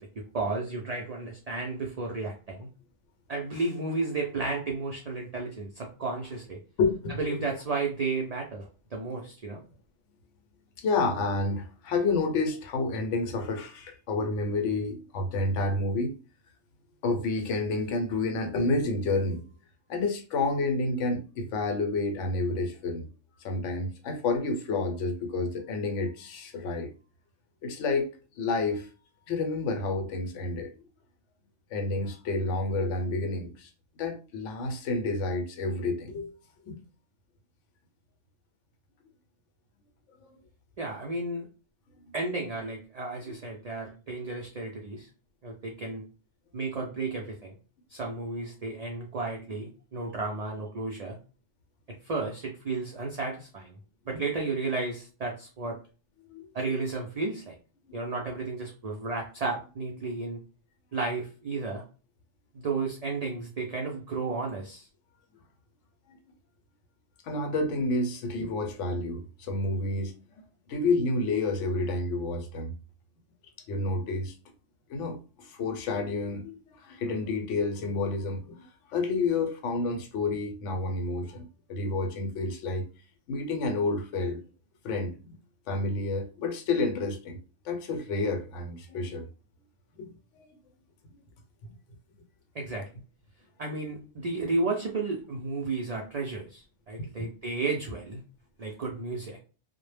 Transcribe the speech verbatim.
Like you pause, you try to understand before reacting. I believe movies they plant emotional intelligence subconsciously. I believe that's why they matter the most, you know. Yeah, and have you noticed how endings affect our memory of the entire movie? A weak ending can ruin an amazing journey, and a strong ending can evaluate an average film. Sometimes I forgive flaws just because the ending is right. It's like life. You remember how things ended. Endings stay longer than beginnings. That last scene decides everything. Yeah, I mean, ending are like uh, as you said, they are dangerous territories. You know, they can make or break everything. Some movies they end quietly, no drama, no closure. At first, it feels unsatisfying, but later you realize that's what a realism feels like. You know, not everything just wraps up neatly in life either. Those endings they kind of grow on us. Another thing is rewatch value. Some movies reveal new layers every time you watch them. You noticed, you know, foreshadowing, hidden detail, symbolism. Earlier you found on story, now on emotion. Rewatching feels like meeting an old fel- friend, familiar but still interesting. That's a rare and special. Exactly. I mean, the rewatchable movies are treasures, right? They, they age well, like good music.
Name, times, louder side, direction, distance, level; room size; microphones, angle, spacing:
voice 1, 0.3-2.7 3.3-6.6 7.2-8.6 8.9-9.6 40.8-41.5 42.1-45.1 45.4-46.0 46.5-47.5 47.9-51.2 52.0-53.8 54.1-55.8 56.5-57.5 57.9-60.4 60.9-61.8 62.5-64.9 92.5-92.9 93.6-98.2 98.6-99.4, right 3 dB, 75° right, 0.3 m, -33 dB
voice 2, 6.8-7.4 10.8-16.1 17.0-19.4 19.9-23.1 23.4-26.9 27.6-28.9 29.3-30.7 31.7-33.7 34.0-36.3 36.7-36.8 40.2-40.4 43.3-43.4 54.1-54.2 56.3-56.5 57.9-58.0 66.1-66.2 67.2-70.1 70.7-72.7 73.7-74.3 74.9-78.6 78.9-82.9 83.3-84.4 84.8-85.4 85.7-87.4 87.6-89.3 90.0-90.6 91.6-91.7 97.0-97.3, left 3 dB, 80° left, 0.9 m, -30 dB
2.1 x 2.0 x 3.2 m
omnidirectional pair, 1.2 m